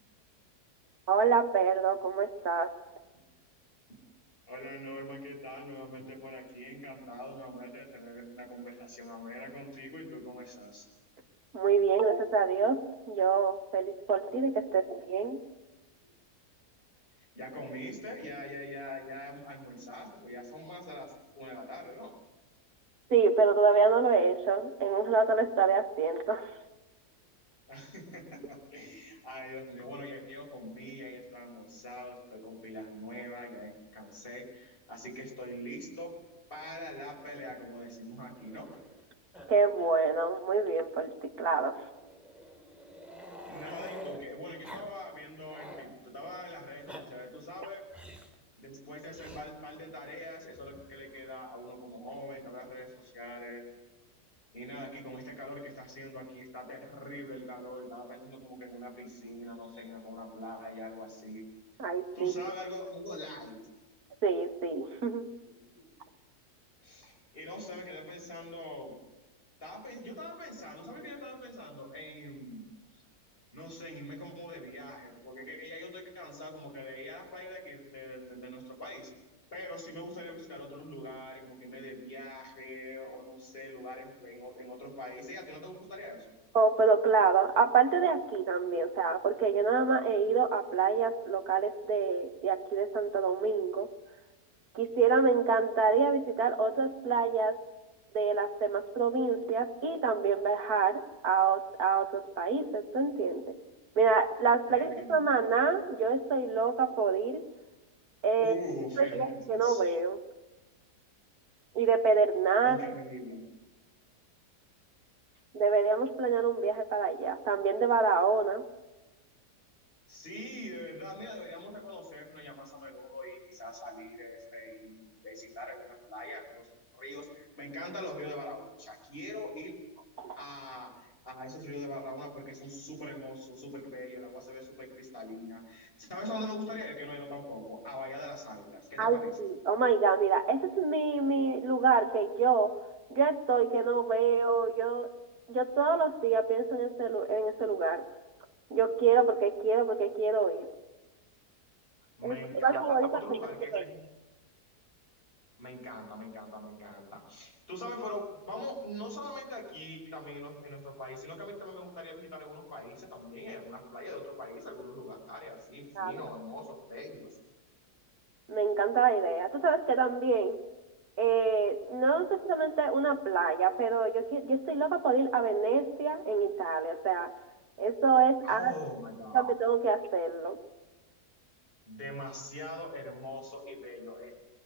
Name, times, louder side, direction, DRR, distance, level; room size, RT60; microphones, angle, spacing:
voice 1, 1.1-2.7 11.5-12.8 13.1-15.4 23.1-26.5 39.5-41.7 61.8-62.3 64.2-65.3 86.5-93.9 94.7-97.5 98.1-103.5 104.0-107.4 108.2-108.5 109.0-110.2 111.8-112.8 115.5-118.6 130.2-130.4 139.0-142.7 143.1-145.1 145.5-148.0 148.7-150.7 152.2-153.2 153.7-153.8 166.0-166.1 168.5-170.6 171.2-177.3 177.8-178.7 179.3-180.6, right 5 dB, 65° right, 6 dB, 2.2 m, -27 dB
voice 2, 4.5-10.8 16.0-16.1 17.3-22.1 27.7-36.1 36.5-38.7 43.5-47.8 48.6-53.6 54.5-61.4 62.1-63.6 65.4-65.9 66.8-69.0 69.6-72.6 73.5-79.1 79.5-86.2 101.0-101.1 104.7-105.4 108.4-109.8 112.6-113.5 120.1-126.7 126.9-129.7 130.4-139.3 152.2-154.0 155.6-167.3 178.4-179.5 181.9-184.3, left 1 dB, 30° left, 0 dB, 6.2 m, -43 dB
Growling, 37.2-39.0 39.3-39.5 39.7-39.9 40.2-40.3 41.4-44.2 44.6-44.9 45.2-45.9 46.6-47.0 47.9-48.3 49.1-49.4 50.5-51.2, equal, ahead, 3.7 m, -48 dB
26.0 x 20.0 x 6.7 m, 1.1 s
omnidirectional pair, 1.8 m